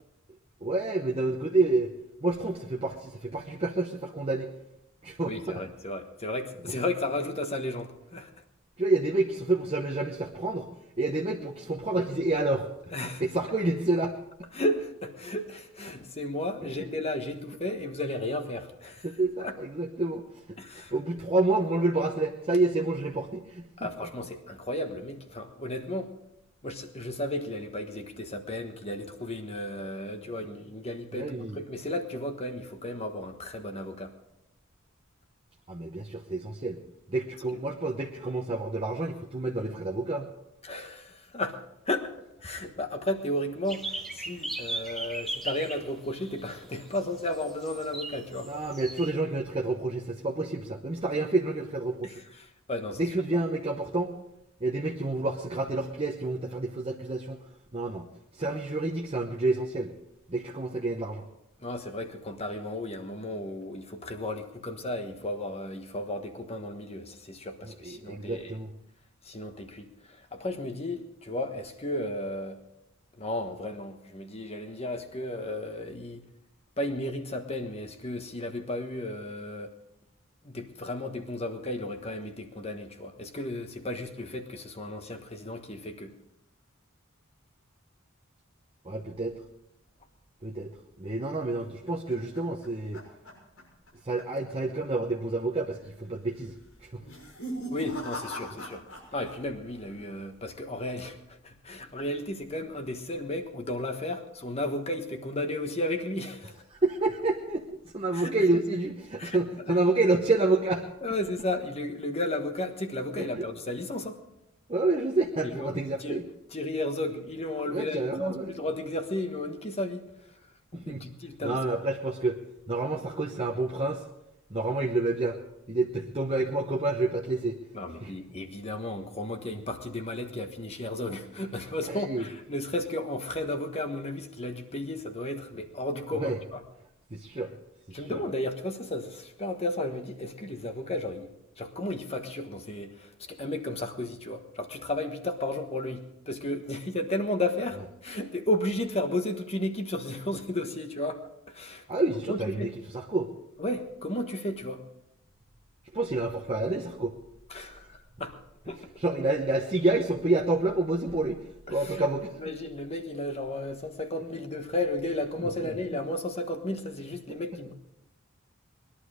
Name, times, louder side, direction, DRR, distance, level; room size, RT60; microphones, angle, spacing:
voice 1, 0.6-1.9 2.2-4.5 5.0-5.6 8.8-10.7 11.0-12.7 13.2-14.5 16.8-16.9 19.0-23.9 31.1-31.6 35.7-36.8 37.1-40.3 48.4-52.1 53.0-54.1 54.6-57.4 57.7-59.9 60.3-61.2 67.6-68.7 88.8-89.3 90.4-90.7 91.0-93.0 94.0-96.5 96.8-97.0 106.7-107.6 107.9-110.9 113.2-113.5 114.7-116.2 117.7-118.5 120.7-121.0 121.4-122.4 122.7-124.0 124.5-125.4 125.7-127.6 128.0-128.1 131.9-132.3 136.1-136.4 137.1-137.5 137.9-138.2 151.9-153.3 155.9-157.1 159.0-161.4 161.7-162.4 165.4-165.5, right 2 dB, 30° right, 1 dB, 0.9 m, -29 dB
voice 2, 5.3-8.3 12.9-13.2 14.5-19.1 19.4-19.5 20.6-20.9 23.8-26.1 26.6-34.1 40.6-41.6 41.9-48.5 52.0-52.2 52.7-53.0 58.4-58.6 61.6-68.5 69.2-72.6 73.2-76.2 76.8-79.7 80.4-86.1 97.7-98.8 99.1-106.6 108.1-108.4 109.2-109.4 109.7-109.8 111.0-114.2 115.4-116.2 116.5-120.0 120.7-121.6 127.7-136.6 137.9-151.9 152.3-152.7 153.6-154.8 157.5-158.4 158.7-158.8 161.7-162.0 162.4-167.7, left 1 dB, 30° left, 7 dB, 1.3 m, -34 dB
sound 1, 43.7-49.1, right 2 dB, ahead, 1.5 m, -38 dB
sound 2, 91.6-93.9 94.2-94.5 94.8-94.9 95.7-96.1 97.0-99.4 99.6-100.2, equal, 85° left, 6.7 m, -41 dB
20.5 x 11.5 x 5.0 m, 0.85 s
head